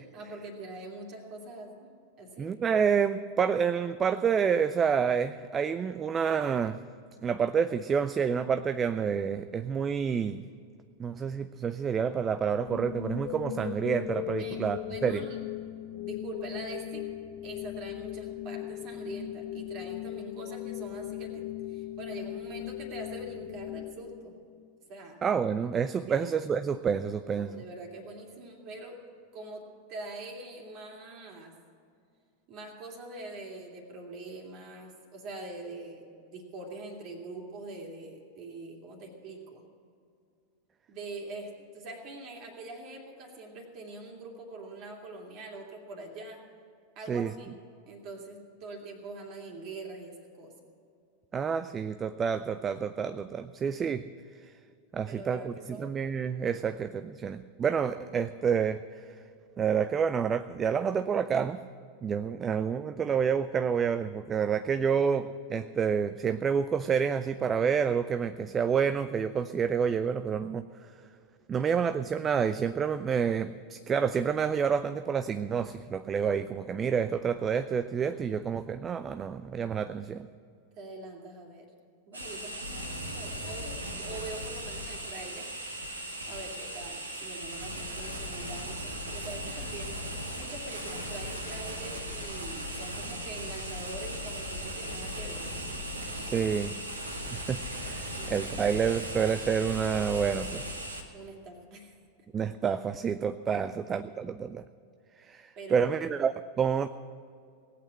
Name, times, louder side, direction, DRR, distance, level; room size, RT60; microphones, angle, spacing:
voice 1, 0.1-1.9 2.2-2.5 14.4-14.6 14.9-15.4 15.9-17.1 17.4-24.4 24.9-25.2 26.2-26.3 27.3-29.0 29.3-31.5 32.5-39.6 40.9-46.4 46.9-47.6 47.9-50.5 55.1-55.9 71.6-71.7 80.7-81.7 82.1-85.5 86.3-95.4 98.2-98.7 101.1-102.0 103.5-103.8 105.6-105.9, right 2 dB, 40° right, 1 dB, 2.8 m, -44 dB
voice 2, 2.4-6.8 7.2-10.4 11.0-15.2 25.2-27.6 47.1-47.3 51.3-54.0 54.9-58.8 59.6-61.6 62.0-70.6 71.5-80.3 96.3-96.7 97.5-100.6 102.3-104.6 105.3-106.9, right 7 dB, 20° right, 12 dB, 0.4 m, -28 dB
sound 1, 12.7-24.7, left 15 dB, 45° left, 0.4 m, -38 dB
sound 2, 82.1-101.0, equal, 80° right, 2.0 m, -37 dB
18.5 x 8.5 x 7.6 m, 2.4 s
figure-of-eight pair, 90°, 0 cm